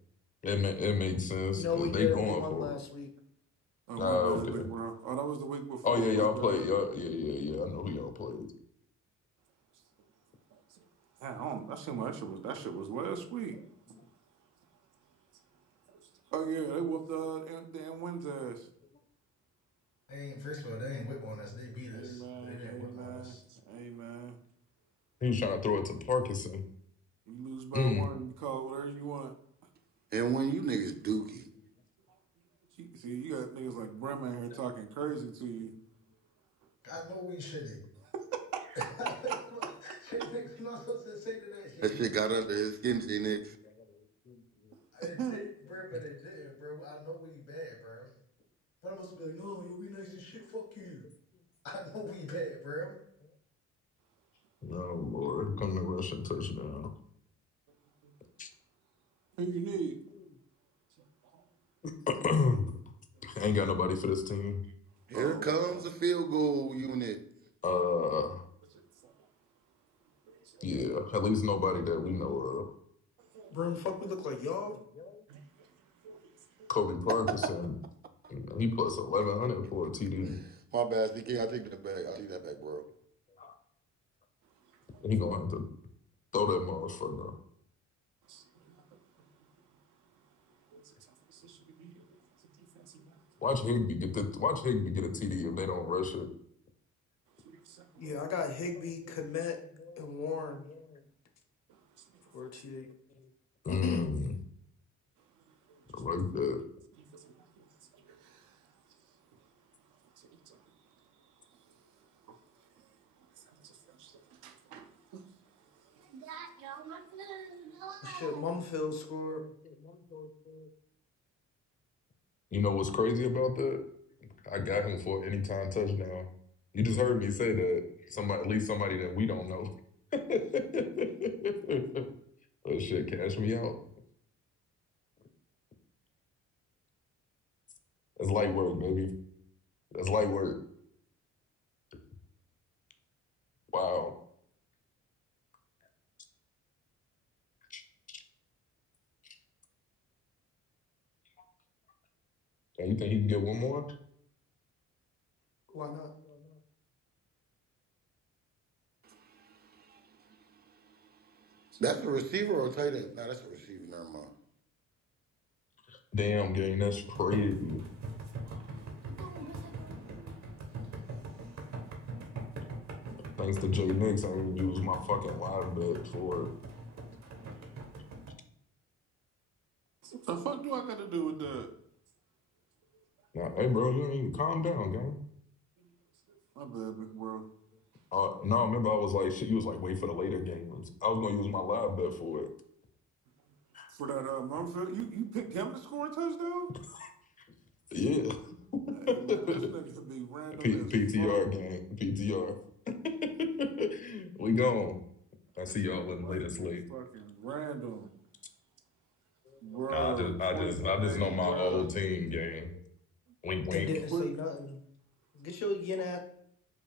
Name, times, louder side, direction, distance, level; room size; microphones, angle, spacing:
voice 1, 0.4-2.7 4.0-4.6 5.8-8.5 25.2-26.6 27.7-28.1 43.9-44.0 44.3-44.4 54.6-56.9 58.4-58.5 61.8-62.7 63.2-64.6 67.6-68.4 70.6-72.7 75.0-75.2 76.7-77.7 78.3-80.4 83.4-83.5 85.0-85.6 86.3-87.3 93.4-96.3 100.7-101.0 102.8-103.3 103.6-104.3 105.9-106.6 119.8-120.7 122.5-123.8 124.4-126.3 126.7-129.7 130.1-132.1 132.6-133.8 138.2-139.1 139.9-140.5 143.7-144.1 147.7-147.8 148.1-148.2 152.8-153.9 156.4-156.5 165.9-167.8 173.4-176.5 183.3-185.2 188.1-192.5 193.7-193.9 197.9-198.4 199.1-199.6 200.6-202.6 203.4-205.0 205.6-206.8 209.5-212.7 213.4-213.9, left 5 dB, 25° left, 0.5 m, -31 dB
voice 2, 1.6-3.1 73.5-74.8 98.0-99.6 100.0-100.7 102.3-102.9 103.7-104.0 118.0-119.4 155.7-156.1 213.7-214.8 215.3-216.2, left 5 dB, 60° left, 0.8 m, -35 dB
voice 3, 3.9-6.7 10.5-10.8 11.2-13.6 15.9-16.0 16.3-18.7 21.9-24.4 27.3-29.3 32.8-35.7 38.1-38.8 39.3-39.4 39.9-40.0 44.7-44.8 45.2-45.4 58.0-58.1 59.4-60.0 61.3-61.4 65.1-65.8 69.0-69.1 70.3-70.7 73.2-73.5 75.3-75.7 76.0-76.2 76.6-76.7 84.9-85.0 88.3-88.8 89.2-89.3 90.7-90.9 91.3-92.1 92.6-93.2 97.4-98.1 102.1-102.2 102.5-102.6 105.7-105.8 107.0-107.7 107.9-108.6 110.2-110.6 112.3-112.4 112.8-112.9 113.4-115.3 115.9-118.4 180.0-181.7 185.8-185.9 186.3-187.4 193.9-196.7 198.9-200.9 201.2-201.4 205.7-208.1 209.6-211.9 214.1-214.3, right 7 dB, 90° right, 0.5 m, -39 dB
voice 4, 20.1-23.4 36.8-37.8 38.7-42.1 44.9-48.2 48.8-51.0 51.6-52.9, equal, 85° left, 1.7 m, -41 dB
voice 5, 30.1-31.4 41.8-43.6 65.1-67.2 80.3-80.4 80.7-82.8 159.9-160.0 161.7-164.3, right 5 dB, 35° right, 0.4 m, -32 dB
sound 1, 167.1-178.3, right 2 dB, 65° right, 0.8 m, -42 dB
4.7 x 2.4 x 3.3 m
cardioid pair, 90°, 30 cm